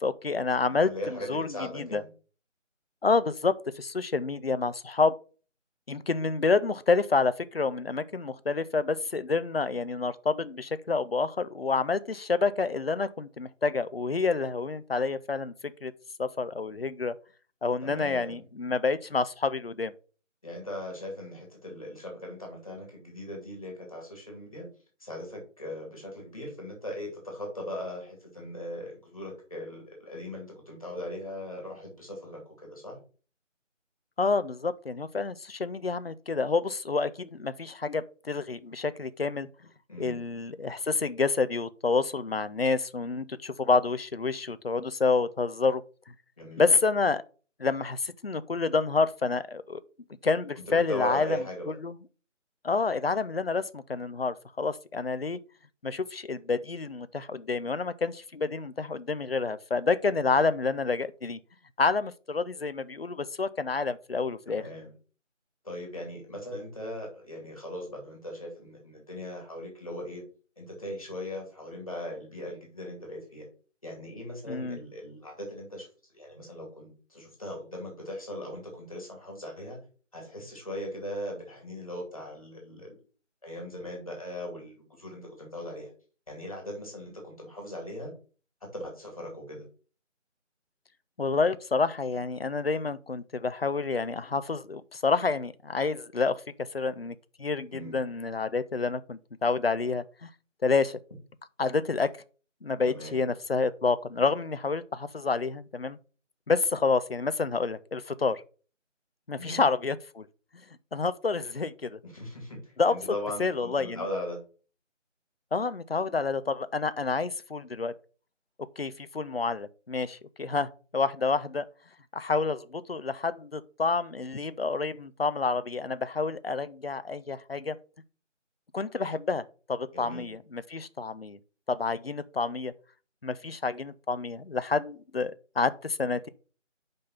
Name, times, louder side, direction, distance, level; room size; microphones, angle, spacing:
voice 1, 0.0-2.0 3.0-5.1 5.9-15.5 15.8-15.9 16.2-17.1 17.6-19.9 34.2-39.5 40.0-45.8 46.6-47.2 47.6-49.8 50.2-51.4 51.7-52.0 52.6-55.4 55.8-61.4 61.8-64.6 74.5-74.8 91.2-96.4 96.7-100.3 100.6-101.0 101.6-102.1 102.6-106.0 106.5-108.4 109.3-110.3 110.9-112.0 112.8-113.0 113.4-114.0 115.5-117.9 118.8-121.7 122.1-127.8 128.7-129.4 129.7-131.4 131.7-132.7 133.2-136.3, left 4 dB, 50° left, 0.5 m, -28 dB
voice 2, 0.7-2.1 17.8-18.4 20.4-24.7 25.0-33.0 39.9-40.2 46.4-46.7 50.7-51.7 64.5-64.9 65.6-70.2 70.6-73.5 73.8-75.9 76.1-79.8 80.1-83.0 83.4-85.9 86.3-88.1 88.7-89.7 97.7-98.0 102.8-103.2 109.4-109.6 112.0-114.4 129.9-130.3, left 1 dB, 30° left, 2.3 m, -39 dB
5.6 x 5.2 x 5.6 m
figure-of-eight pair, 175°, 38 cm